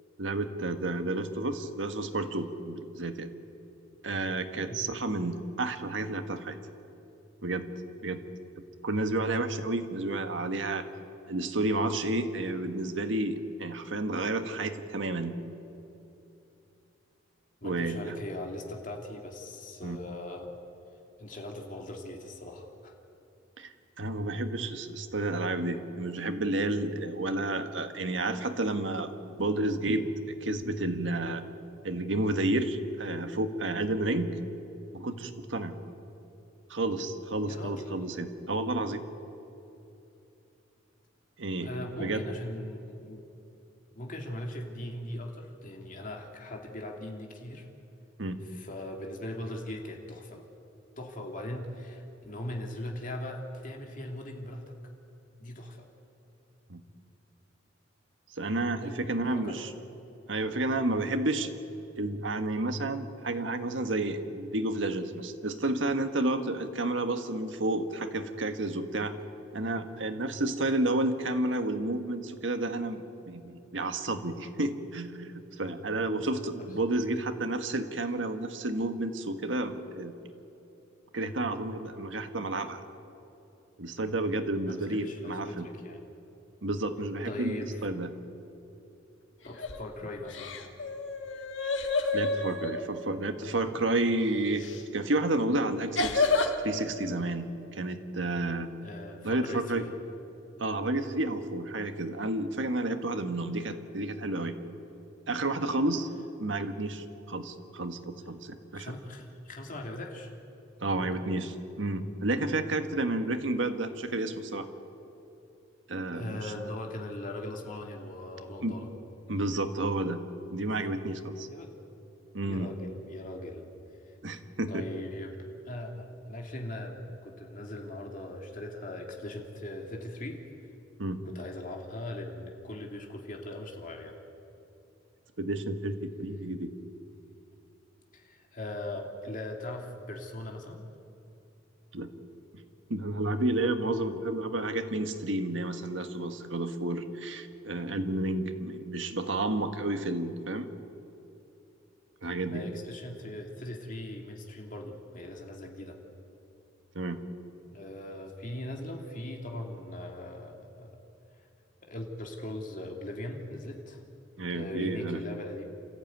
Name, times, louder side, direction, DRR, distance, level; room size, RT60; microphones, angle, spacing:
voice 1, 0.2-3.3 4.0-6.6 7.4-7.6 8.0-8.2 8.8-10.8 11.3-15.4 17.6-18.1 19.8-20.0 23.6-30.0 30.4-31.4 31.8-34.4 34.9-35.7 36.7-39.0 41.4-41.7 42.0-42.2 48.2-48.4 56.7-56.8 58.4-59.7 60.3-61.5 62.0-69.2 69.5-80.2 81.1-82.8 83.8-85.7 86.6-88.1 92.1-98.7 99.2-99.9 100.6-104.6 105.3-106.1 106.4-108.9 110.8-111.5 111.8-114.7 115.9-116.7 118.6-118.7 119.3-120.2 120.5-121.5 122.3-122.7 124.2-124.8 131.0-131.2 135.4-136.7 141.9-142.1 142.9-150.7 152.2-152.7 156.9-157.2 164.4-165.3, right 2 dB, 80° right, 8 dB, 1.6 m, -31 dB
voice 2, 17.6-20.6 21.2-22.9 34.1-34.2 35.5-35.7 37.4-38.0 41.6-43.2 43.9-47.7 48.4-50.4 51.0-54.7 55.4-55.9 58.8-59.6 76.5-76.6 84.6-86.1 87.2-87.9 89.4-90.5 98.8-99.9 103.3-103.5 108.7-110.3 110.9-111.2 116.1-118.9 121.5-121.8 122.4-123.7 124.0-124.2 124.7-130.4 131.2-134.2 138.1-140.9 152.2-156.0 157.7-160.9 161.8-164.0 164.5-165.6, left 1 dB, 45° left, 1 dB, 2.7 m, -40 dB
sound 1, 89.5-89.9 90.3-92.8 94.6-94.8 96.0-96.6, left 3 dB, 85° left, 1.9 m, -29 dB
28.5 x 14.5 x 9.4 m, 2.8 s
head